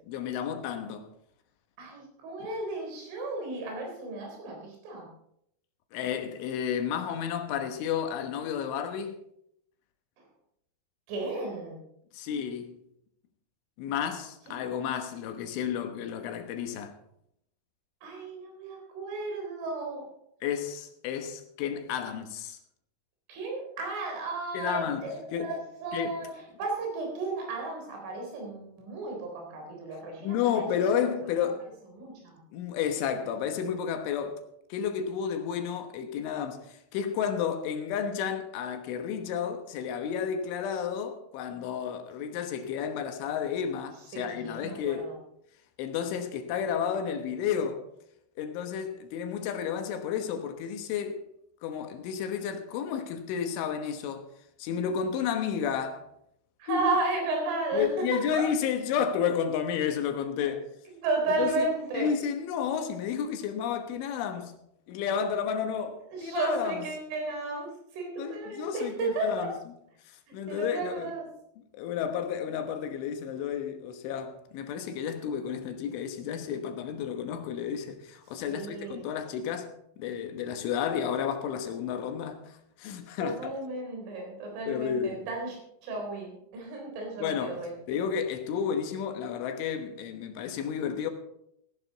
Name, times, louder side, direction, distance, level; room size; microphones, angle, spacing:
voice 1, 0.1-1.1 5.9-9.2 12.1-12.7 13.8-17.0 20.4-22.6 24.5-25.5 25.9-26.1 30.2-31.6 32.5-34.4 34.7-45.1 45.8-47.8 48.4-51.2 51.6-54.3 54.6-56.1 56.7-56.9 57.7-60.6 61.4-61.7 62.0-64.5 64.9-66.8 68.2-69.5 70.3-71.1 71.8-79.7 80.0-83.5 84.7-85.2 87.2-91.1, left 8 dB, 80° left, 3.6 m, -31 dB
voice 2, 1.8-5.1 10.2-10.3 11.1-11.8 18.0-20.1 23.3-31.0 31.4-31.5 31.9-32.4 44.1-45.2 56.6-58.5 60.4-60.6 61.0-62.1 66.1-69.5 70.5-71.3 78.5-79.1 83.2-87.8, right 3 dB, 80° right, 6.3 m, -34 dB
16.5 x 11.0 x 4.0 m
omnidirectional pair, 5.5 m